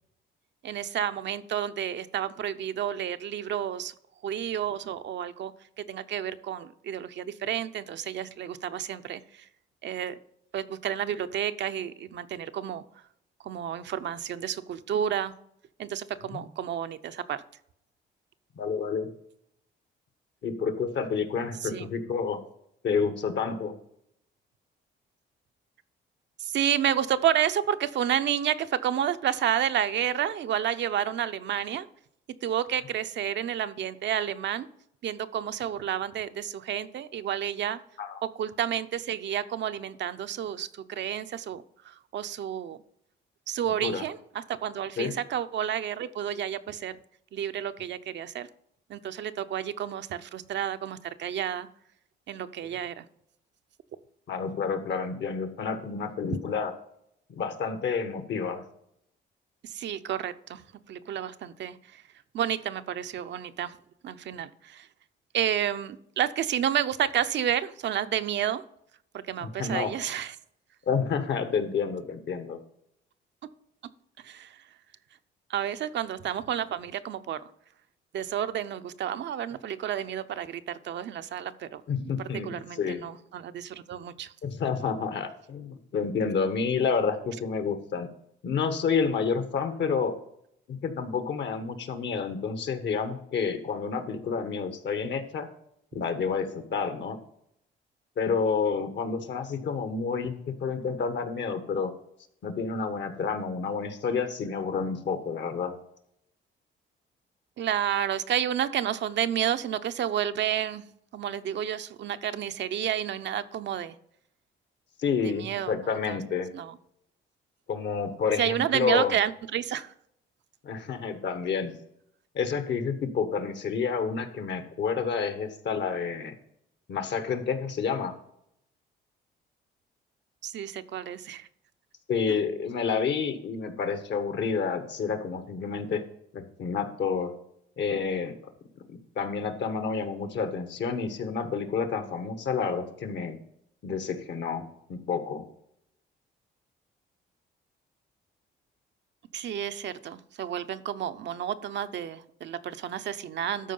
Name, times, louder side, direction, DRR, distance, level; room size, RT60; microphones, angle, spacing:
voice 1, 0.6-3.9 4.2-9.5 9.8-10.2 10.5-12.8 13.4-15.3 15.8-17.4 21.6-21.9 26.4-31.9 32.4-34.7 35.0-37.8 38.2-42.8 43.5-46.9 47.3-48.5 48.9-51.7 52.3-53.0 59.6-60.6 60.9-62.0 62.3-63.8 64.0-64.9 65.3-68.6 69.1-70.4 74.2-74.6 75.5-77.4 78.1-84.3 107.6-110.8 111.1-114.0 115.2-116.2 116.5-116.8 118.4-119.9 130.4-131.5 132.3-132.4 149.3-153.7, right 10 dB, 65° right, 10 dB, 0.7 m, -30 dB
voice 2, 18.6-19.1 20.4-22.4 22.8-23.8 38.0-38.2 43.8-44.1 45.0-45.1 54.3-56.7 57.3-58.6 69.4-69.9 70.9-72.6 81.9-83.0 84.4-88.1 88.4-90.1 90.7-95.5 95.9-97.2 98.2-101.9 102.4-105.8 115.0-116.5 117.7-119.1 120.6-121.7 122.3-126.3 126.9-128.2 132.1-136.0 136.3-137.3 137.8-138.4 139.1-143.4 143.8-145.5, left 5 dB, 65° left, 9 dB, 1.4 m, -29 dB
13.0 x 4.6 x 5.5 m, 0.74 s
cardioid pair, 90°, 20 cm